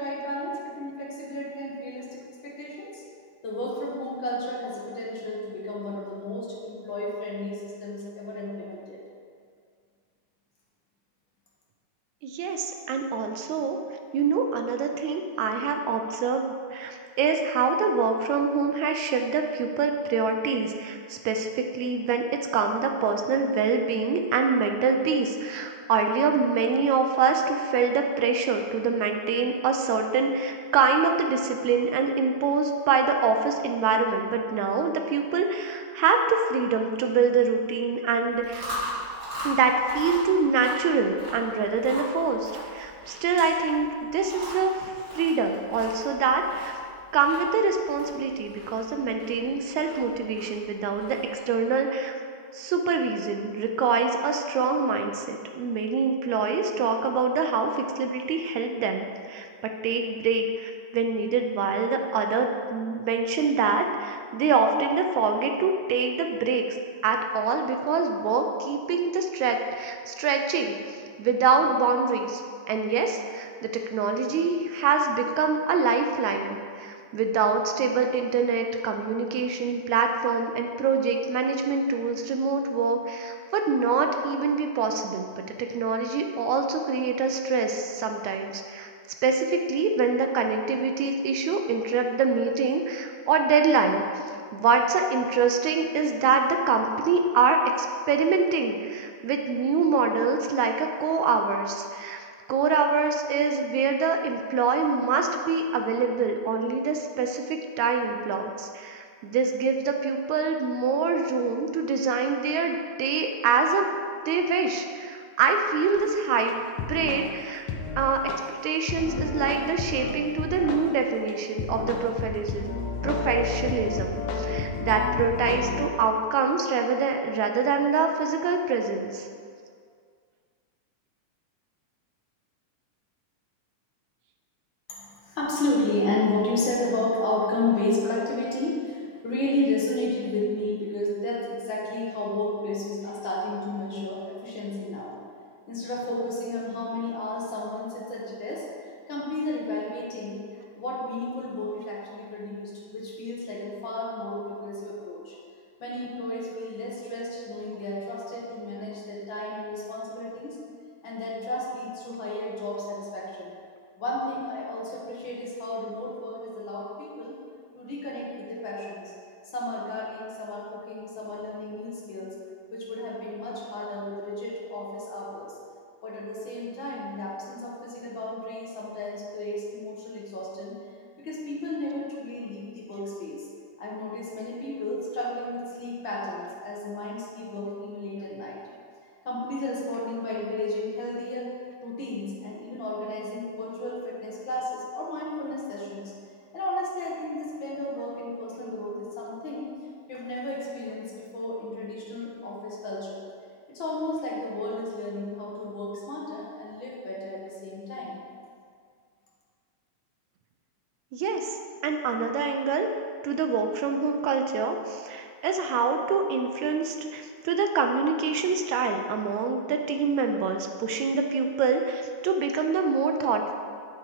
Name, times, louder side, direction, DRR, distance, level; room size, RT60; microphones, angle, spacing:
voice 1, 0.0-3.0 3.4-9.0 134.9-145.2 145.7-155.4 155.8-160.6 161.0-163.5 164.0-167.4 167.7-169.0 169.5-172.3 172.7-175.5 176.0-180.8 181.2-183.4 183.8-188.6 189.2-191.5 191.8-196.1 196.5-199.7 200.1-203.2 203.7-208.2, left 2 dB, 50° left, -4 dB, 1.7 m, -32 dB
voice 2, 12.2-13.8 14.1-22.2 22.5-38.8 39.4-46.7 47.1-51.2 51.5-52.1 52.5-59.4 59.8-66.8 67.0-72.4 72.7-88.9 89.2-94.1 94.5-113.9 114.2-117.6 118.0-118.2 118.5-122.7 123.0-129.3 211.1-211.6 211.8-212.9 213.2-223.5, right 5 dB, 75° right, 5 dB, 1.8 m, -25 dB
Chewing mastication, 38.3-51.5, equal, 30° right, 1.4 m, -39 dB
sound 1, 116.0-116.1 116.5-116.6 116.8-117.3 117.7-118.4 118.9-120.9 121.3-121.4 121.6-125.9, left 4 dB, 75° left, 1.9 m, -31 dB
8.4 x 5.9 x 4.7 m, 2.1 s
omnidirectional pair, 3.7 m